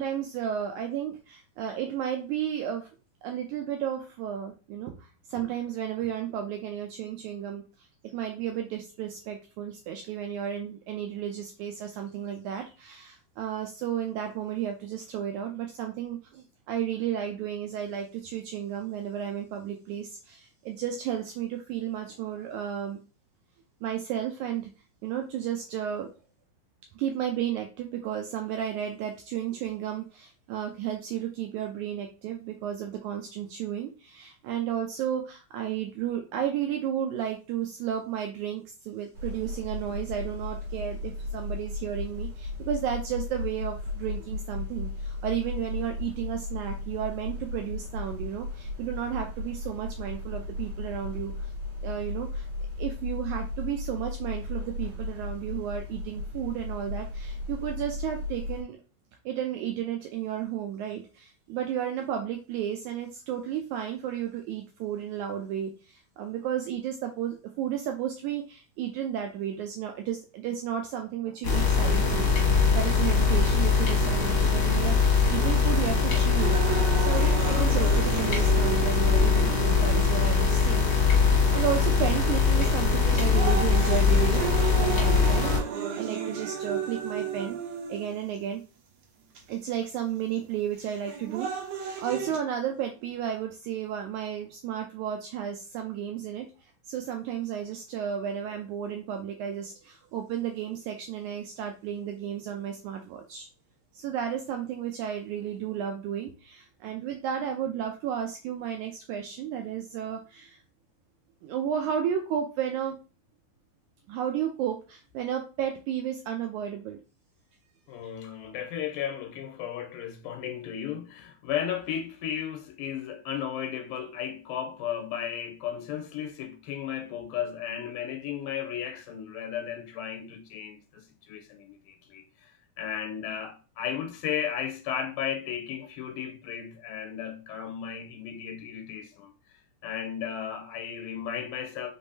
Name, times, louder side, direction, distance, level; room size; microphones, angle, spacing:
voice 1, 0.0-2.9 3.2-23.0 23.8-24.7 25.0-26.1 26.9-51.5 51.8-52.5 52.8-58.8 59.2-72.3 72.7-84.4 84.7-85.5 86.0-87.6 87.9-88.6 89.5-103.5 103.9-110.6 111.4-113.0 114.1-117.0, right 9 dB, 85° right, 1.7 m, -33 dB
sound 1, 39.1-58.6, left 2 dB, 50° right, 2.3 m, -35 dB
sound 2, 71.4-85.6, left 5 dB, 60° left, 1.1 m, -22 dB
sound 3, 76.4-80.4 81.1-81.2 82.1-82.4 82.9-88.4 89.4-89.5 90.9-92.4, right 7 dB, 70° right, 1.6 m, -33 dB
voice 2, 117.9-139.3 139.8-141.9, left 9 dB, 90° left, 2.4 m, -35 dB
5.2 x 3.5 x 2.7 m
omnidirectional pair, 4.0 m